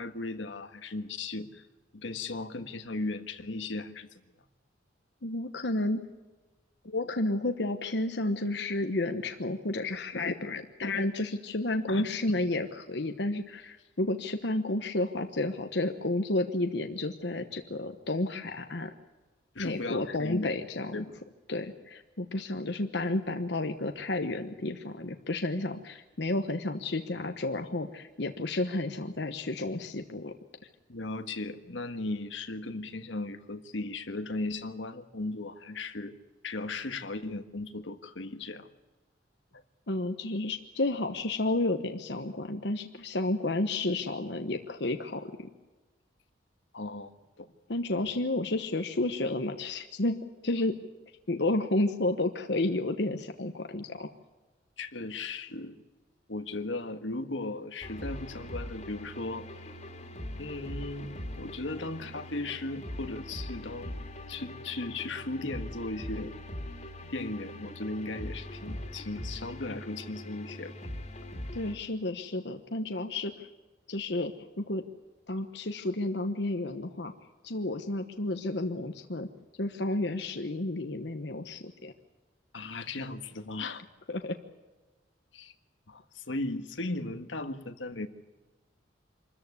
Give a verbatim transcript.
hybrid 啊，还是你希你更希望更偏向于远程一些，还是怎么样？我可能我可能会比较偏向就是远程或者是 hybrid，当然就是去办公室呢也可以，但是如果去办公室的话，最好这个工作地点就在这个东海岸，就是不要美国太远，东北这样对吧？子。对，我不想就是搬搬到一个太远的地方，也不是很想，没有很想去加州，然后也不是很想再去中西部了。对。了解，那你是更偏向于和自己学的专业相关的工作，还是只要事少一点的工作都可以这样？嗯，就是最好是稍微有点相关，但是不相关事少呢也可以考虑。哦，懂。但主要是因为我是学数学的嘛，就是就是挺多工作都可以有点相关，你知道吗？确实，我觉得如果实在不相关的，比如说，嗯，我觉得当咖啡师或者去当去去去书店做一些店员，我觉得应该也是挺轻，相对来说轻松一些吧。对，是的，是的，但主要是就是如果当去书店当店员的话，就我现在住的这个农村，就是方圆十英里以内没有书店。啊，这样子的吗？所以所以你们大部分在美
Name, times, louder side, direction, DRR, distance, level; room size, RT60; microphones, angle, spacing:
voice 1, 0.0-1.6 1.9-4.2 11.9-12.0 19.5-20.5 20.9-21.1 30.9-36.1 36.4-38.7 46.7-47.5 48.0-48.1 54.8-55.8 56.3-59.5 60.4-64.0 64.3-66.3 67.1-70.7 82.5-83.8 85.3-85.5 85.9-88.1, left 2 dB, 80° left, 8 dB, 1.5 m, -37 dB
voice 2, 5.2-6.0 6.8-18.9 19.6-21.0 21.5-30.3 39.9-45.5 47.7-50.8 51.3-54.1 71.5-73.5 73.9-74.8 75.3-77.1 77.4-79.3 79.6-81.9 84.1-84.4, left 2 dB, 65° left, 6 dB, 1.1 m, -31 dB
sound 1, 57.8-71.8, left 1 dB, 35° left, 2.6 m, -41 dB
26.0 x 14.0 x 9.7 m, 1.2 s
head